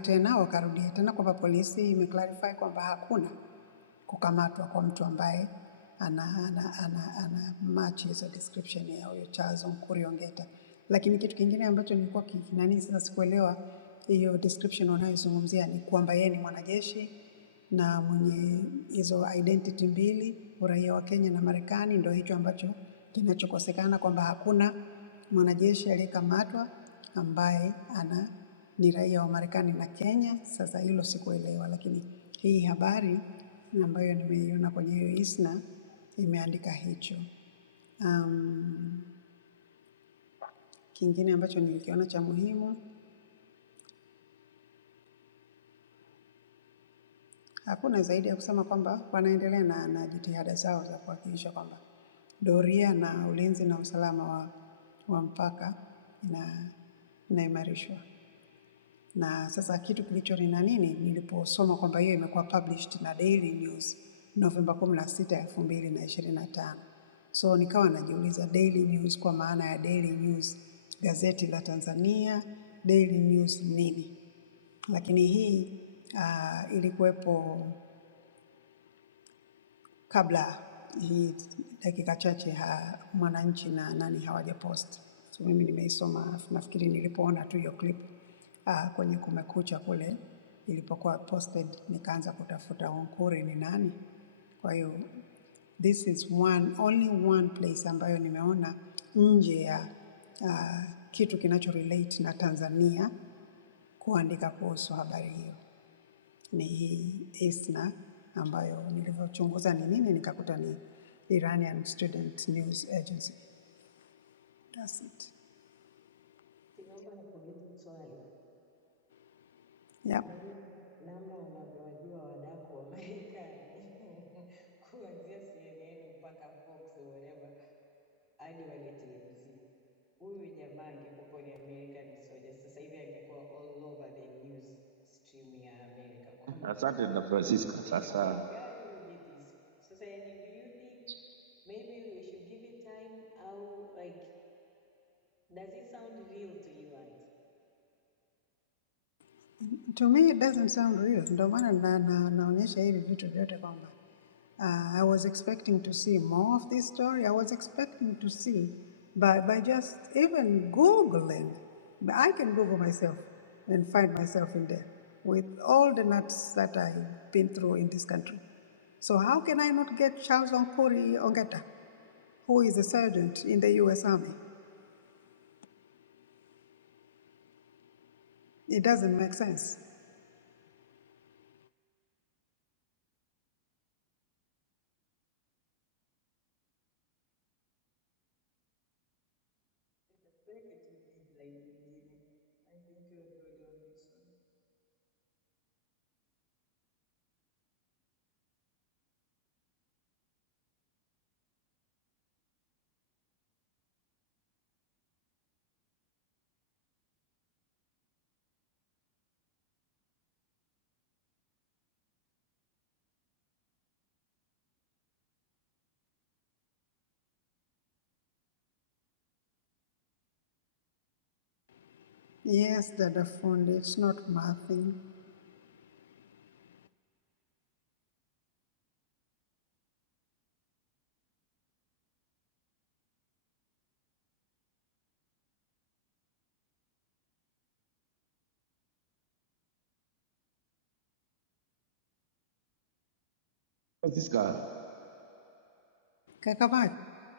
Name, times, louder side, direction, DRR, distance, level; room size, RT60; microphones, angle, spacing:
voice 1, 0.0-3.3 4.1-5.5 6.0-10.5 10.9-13.6 14.1-17.1 17.7-22.8 23.1-24.8 25.3-26.7 27.1-28.3 28.8-32.1 32.4-33.2 33.7-35.6 36.2-37.3 38.0-39.1 40.4-40.5 41.0-42.8 47.7-51.8 52.4-54.5 55.1-55.8 56.2-56.7 57.3-58.0 59.1-63.9 64.3-66.8 67.3-70.5 71.0-72.4 72.8-74.1 74.8-75.7 76.1-77.8 80.1-80.6 80.9-81.4 81.7-84.8 85.4-88.0 88.7-90.2 90.7-93.9 94.6-95.2 95.8-98.8 99.1-99.9 100.4-103.1 104.0-105.6 106.5-108.0 108.3-110.8 111.3-113.3 114.7-115.3 120.0-120.2 149.6-153.9 154.6-158.7 159.1-161.6 162.0-163.2 163.7-164.9 165.2-168.4 169.0-171.6 172.5-174.3 178.7-179.7 222.4-225.0 246.4-247.0, left 9 dB, 60° left, 18 dB, 0.3 m, -29 dB
voice 2, 116.8-118.2 120.2-127.7 128.4-129.6 130.2-134.8 135.1-136.8 137.8-139.4 139.8-141.1 141.6-144.2 145.5-147.1 190.1-190.2 190.5-192.2 192.6-194.3, left 1 dB, 5° right, -5 dB, 4.1 m, -50 dB
voice 3, 136.6-138.4 141.1-141.2 244.0-244.7, right 9 dB, 60° right, 9 dB, 0.6 m, -31 dB
24.5 x 24.0 x 2.3 m, 2.9 s
figure-of-eight pair, 90°, 0 cm